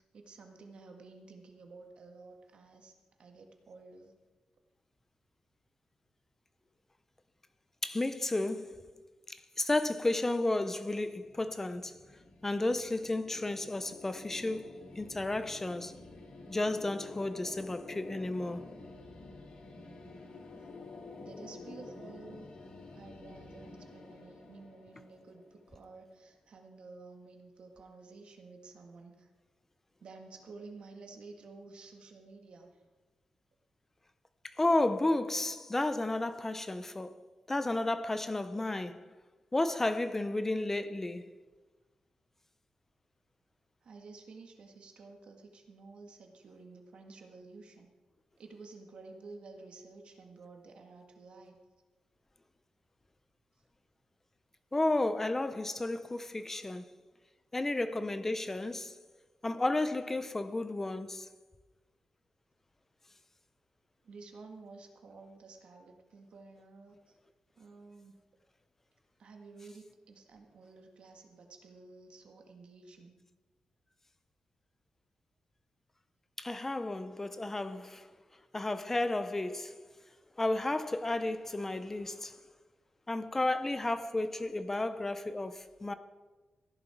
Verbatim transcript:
It's something I have been thinking about a lot as I get older. Me too. Start to question what's really important, and those fleeting trends or superficial interactions just don't hold the same appeal anymore. They just feel hollow. I'd rather spend my evening reading a good book or having a long, meaningful conversation with someone than scrolling mindlessly through social media. Oh, books. That's another passion for that's another passion of mine. What have you been reading lately? I just finished a historical fiction novel set during the French Revolution. It was incredibly well researched and brought the era to life. Oh, I love historical fiction. Any recommendations? I'm always looking for good ones. This one was called The Scarlet Pimpernel. Um, have you read it? It's an older classic but still so engaging. I haven't, but I have I have heard of it. I will have to add it to my list. I'm currently halfway through a biography of Marie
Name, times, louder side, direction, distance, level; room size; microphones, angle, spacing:
voice 1, 0.0-2.9 3.2-4.1 20.6-20.7 21.2-22.5 22.9-29.3 30.0-32.7 43.8-47.9 48.4-51.6 64.0-67.2 67.6-68.2 69.2-73.2, right 3 dB, 55° right, 1.8 m, -52 dB
voice 2, 7.8-8.9 9.3-12.0 12.4-15.9 16.5-18.7 34.4-37.2 37.5-39.0 39.5-41.3 54.7-56.9 57.5-59.0 59.4-61.3 76.4-78.1 78.5-79.9 80.4-82.4 83.1-85.9, left 2 dB, 15° left, 0.5 m, -32 dB
sound 1, 11.0-26.0, left 3 dB, 60° left, 2.6 m, -50 dB
15.0 x 11.0 x 4.6 m
wide cardioid pair, 150°, 2 cm